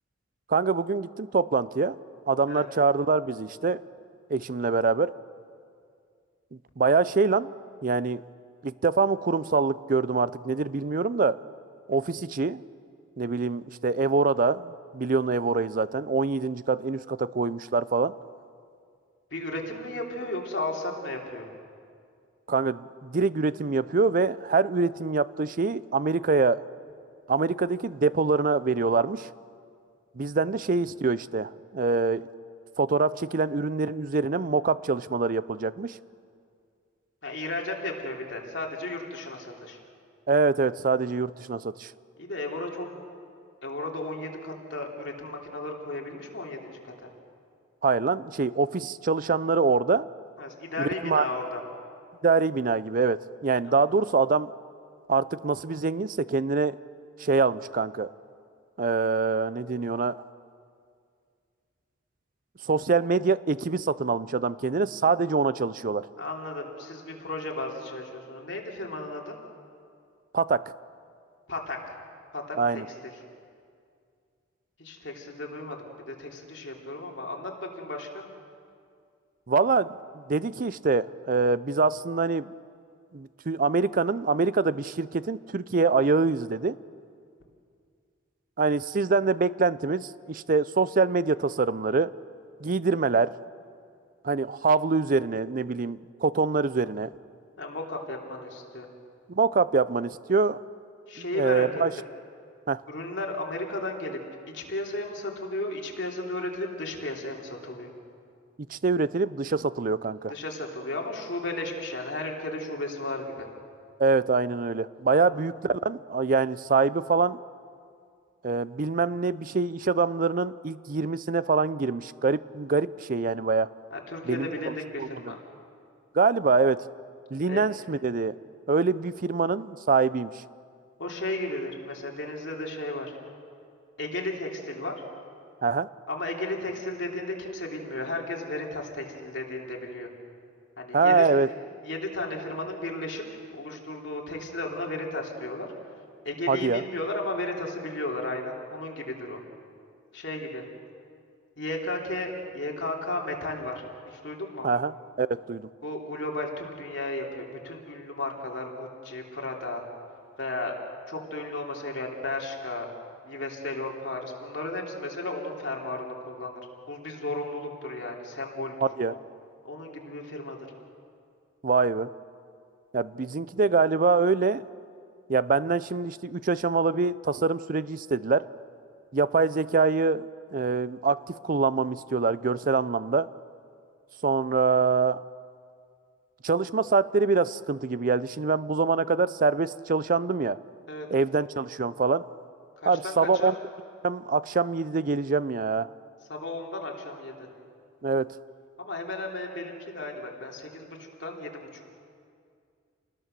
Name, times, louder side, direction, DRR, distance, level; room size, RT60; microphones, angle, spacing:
voice 1, 0.5-2.0 2.3-3.8 4.3-5.1 6.8-7.5 7.8-8.2 8.6-11.3 11.9-12.6 13.2-18.1 22.5-26.6 27.3-29.3 30.2-32.2 32.8-35.9 40.3-41.9 47.8-50.1 50.8-51.3 52.2-54.5 55.1-56.8 57.2-58.1 58.8-60.2 62.7-66.1 70.3-70.6 72.6-72.9 79.5-79.9 80.3-82.5 83.1-86.8 88.6-92.1 92.6-93.3 94.2-97.1 99.3-100.6 101.3-101.9 102.7-102.8 108.7-110.3 114.0-117.4 118.4-123.7 124.3-124.7 125.0-125.3 126.1-126.8 127.3-128.4 128.7-130.3 135.6-135.9 140.9-141.5 146.5-146.8 154.6-154.9 155.2-155.7 168.8-169.1 171.6-172.1 172.9-174.6 175.3-178.5 179.1-183.3 184.2-185.2 186.4-190.6 191.1-192.2 192.9-193.5 194.0-195.9 198.0-198.3, right 4 dB, 45° right, 17 dB, 0.5 m, -24 dB
voice 2, 19.3-21.5 37.2-39.8 42.2-42.9 43.6-47.1 50.4-51.6 53.6-53.7 66.2-69.4 71.5-72.0 72.3-73.1 74.8-78.2 97.6-98.9 101.1-101.7 102.9-104.2 104.5-107.9 110.3-113.5 115.2-115.4 123.9-125.4 127.5-127.6 131.0-133.1 134.0-134.9 136.1-140.1 140.8-141.3 141.8-143.2 143.5-145.7 146.2-149.4 150.1-150.6 151.6-154.7 155.8-159.8 160.4-160.7 161.1-162.9 163.2-166.6 166.9-168.8 169.1-169.2 169.6-170.6 190.9-191.1 192.8-193.5 196.3-197.5 198.8-201.8, left 2 dB, 65° left, 0 dB, 3.3 m, -34 dB
29.0 x 20.0 x 6.7 m, 2.2 s
head